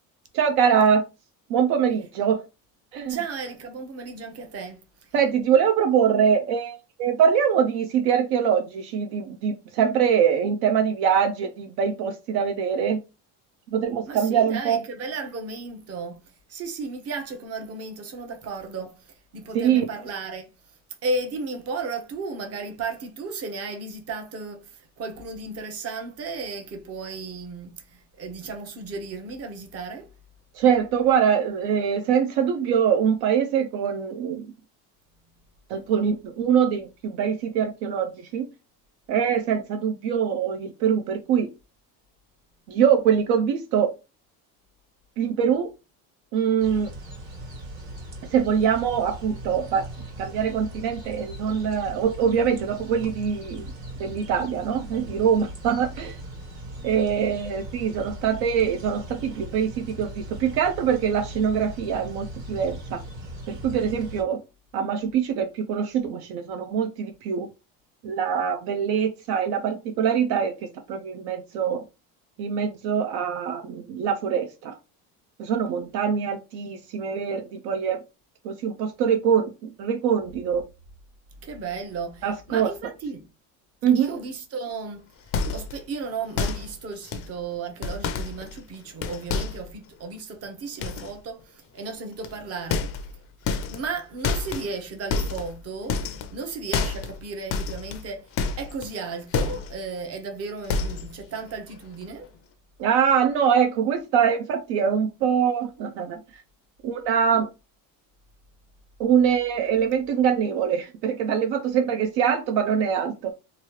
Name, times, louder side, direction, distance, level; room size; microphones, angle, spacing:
voice 1, 0.3-1.1 1.5-2.4 2.9-3.2 5.1-13.0 13.7-14.8 19.5-19.8 30.5-34.5 35.7-38.5 39.1-41.5 42.7-43.9 45.2-45.7 46.3-46.9 48.3-49.9 50.2-53.6 54.0-56.2 56.8-63.0 63.5-64.4 64.7-67.5 68.0-71.8 72.4-74.8 75.4-78.0 78.4-80.6 82.2-82.7 83.8-84.1 102.8-106.4 106.8-107.5 109.0-113.3, right 7 dB, 70° right, 0.6 m, -23 dB
voice 2, 3.1-4.8 14.1-16.2 16.5-19.0 19.3-20.5 21.0-30.1 81.4-83.2 83.9-85.0 85.5-92.9 93.7-96.0 96.3-98.2 98.6-102.3, right 4 dB, 40° right, 0.8 m, -34 dB
sound 1, 46.6-64.2, right 1 dB, 85° right, 1.8 m, -39 dB
Punching Bag Sound Effects, 85.3-85.8 86.4-86.8 87.0-87.3 87.8-88.8 89.0-89.7 90.8-91.1 92.2-92.4 92.7-93.2 93.5-93.9 94.2-94.7 95.1-95.6 95.9-96.4 96.7-97.2 97.5-98.9 99.3-99.8 100.1-100.2 100.6-101.2 101.4-101.7 102.0-102.1, left 4 dB, 35° left, 0.4 m, -29 dB
3.0 x 2.4 x 3.0 m
cardioid pair, 125°, 39 cm